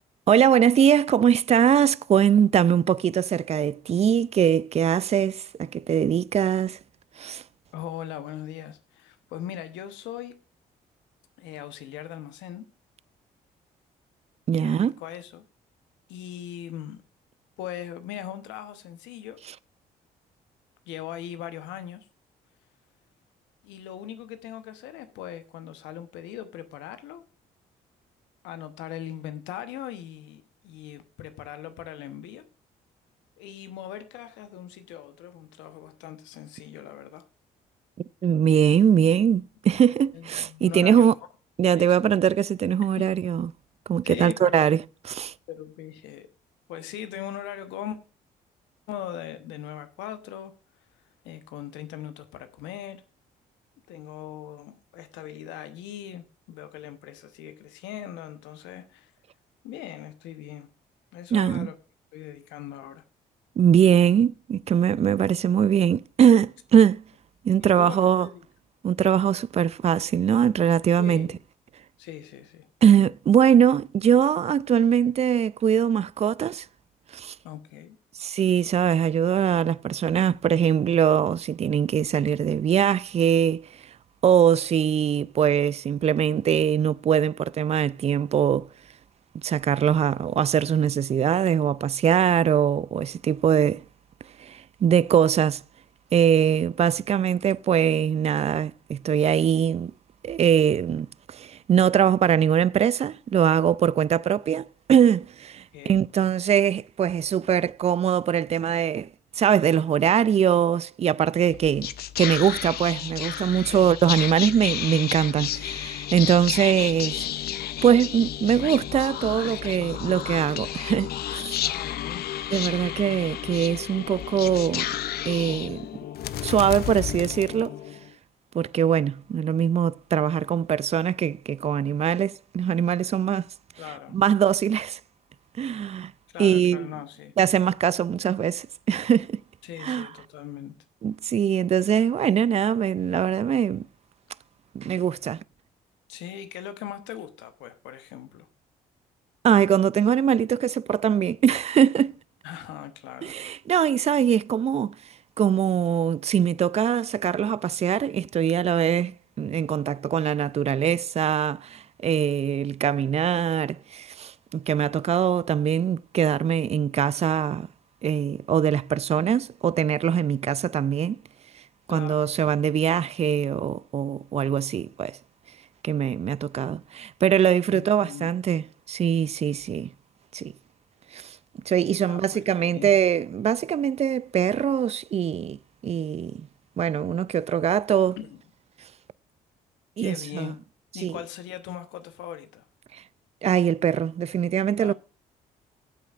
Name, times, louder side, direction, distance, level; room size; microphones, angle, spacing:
voice 1, 0.3-6.8 7.2-7.4 14.5-14.9 38.2-41.1 41.6-43.5 43.9-44.8 45.1-45.3 61.3-61.7 63.6-67.0 67.4-68.3 68.8-71.3 72.8-76.7 77.1-77.3 78.2-83.7 84.2-88.7 89.4-93.8 94.4-95.6 96.1-99.9 100.2-109.1 109.4-111.9 112.2-117.3 117.8-121.6 122.5-124.9 125.3-125.9 126.4-127.7 128.5-133.5 134.1-135.0 135.6-136.1 136.4-136.9 137.4-139.4 139.8-140.1 141.0-143.9 144.7-145.4 149.4-152.1 153.2-154.9 155.4-167.7 168.0-171.2 171.9-175.2 175.8-179.9 180.3-180.5 181.1-181.4 181.7-185.6 185.8-186.4 186.8-188.2 190.0-190.5 191.0-191.1 192.9-193.0 193.4-194.9, right 9 dB, 35° right, 0.4 m, -22 dB
voice 2, 7.7-10.4 11.4-12.7 14.6-15.4 16.1-17.0 17.6-19.4 20.9-22.1 23.6-27.3 28.4-32.5 33.4-37.2 40.1-41.1 41.8-42.0 43.0-43.1 44.0-44.6 45.5-46.3 46.7-48.0 48.9-50.5 51.2-53.0 53.9-59.1 59.6-60.7 61.1-61.8 62.1-63.0 63.8-63.9 67.6-68.4 71.0-71.4 72.0-72.7 77.4-78.0 105.7-106.0 113.6-114.0 121.6-122.3 133.8-134.2 136.3-137.3 139.6-140.8 146.1-148.5 152.4-153.4 171.9-172.3 177.7-178.3 182.0-182.9 188.2-188.4 190.0-190.6 190.9-192.7 194.8-194.9, left 11 dB, 85° left, 0.9 m, -39 dB
Whispering, 111.5-128.1, left 11 dB, 60° left, 0.5 m, -32 dB
16.5 x 8.1 x 2.4 m
supercardioid pair, 60°, 18 cm